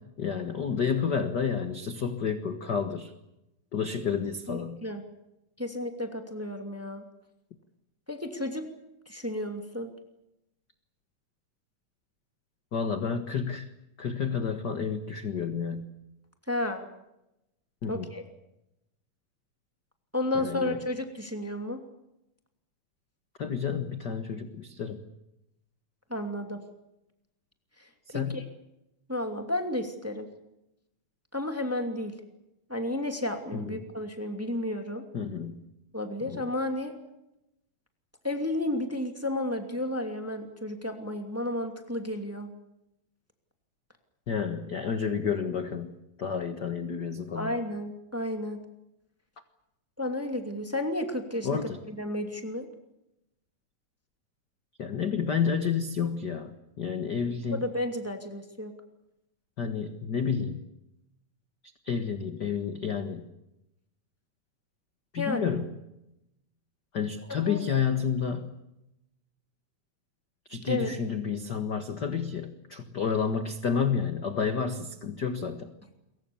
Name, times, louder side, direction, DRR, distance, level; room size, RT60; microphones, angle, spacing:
voice 1, 0.2-3.1 3.7-4.8 12.7-13.6 14.0-15.9 17.8-18.1 20.3-20.8 23.4-25.0 28.1-28.4 33.5-33.8 35.1-35.6 36.2-36.4 44.3-47.6 51.4-51.8 54.8-56.5 56.8-57.7 59.6-60.6 61.8-63.3 65.1-65.7 66.9-68.5 70.5-75.7, left 6 dB, 45° left, 9 dB, 1.4 m, -30 dB
voice 2, 4.5-5.0 5.6-7.0 8.1-8.6 9.1-9.9 16.5-16.8 17.9-18.2 20.1-21.8 26.1-26.6 28.1-28.4 29.1-30.3 31.3-32.1 32.7-35.0 35.9-36.9 38.2-42.5 47.3-48.6 50.0-51.6 52.0-52.7 57.6-58.7 65.2-65.4 67.3-67.6 70.7-70.9, left 1 dB, 5° right, 5 dB, 2.1 m, -32 dB
28.5 x 23.5 x 7.2 m, 0.89 s
omnidirectional pair, 3.9 m